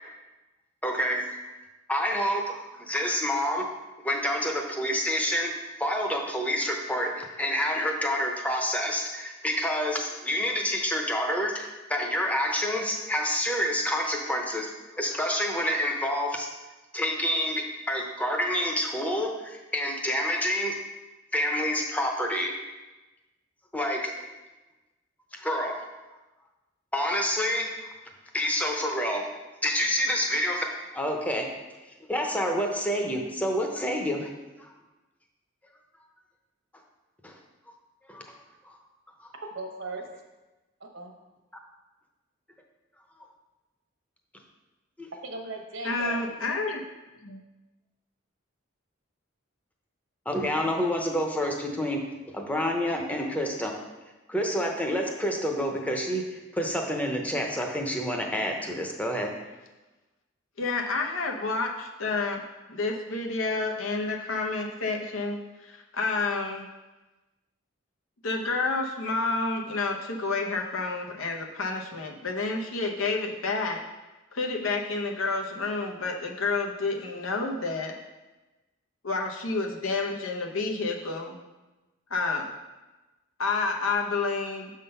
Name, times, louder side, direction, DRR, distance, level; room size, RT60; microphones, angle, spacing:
voice 1, 0.8-1.3 1.9-3.7 4.0-5.5 5.8-16.5 16.9-20.8 21.3-22.5 23.7-24.3 25.3-25.8 26.9-27.9 28.3-29.3 29.6-31.5 31.8-34.3 34.6-34.7 37.2-37.4 38.1-38.8 39.2-39.3 45.0-45.1 50.3-52.1 52.3-53.7 54.3-59.3, equal, 5° left, 2 dB, 0.7 m, -28 dB
voice 2, 39.5-40.0 40.9-41.1 45.2-46.6, right 2 dB, 70° right, 2 dB, 1.1 m, -37 dB
voice 3, 45.8-46.8 47.2-47.4 60.6-62.4 62.7-66.7 68.2-73.8 74.3-77.9 79.0-81.4 82.1-82.5 83.4-84.7, left 3 dB, 90° left, 1 dB, 0.9 m, -29 dB
6.5 x 3.8 x 5.5 m, 1.1 s
head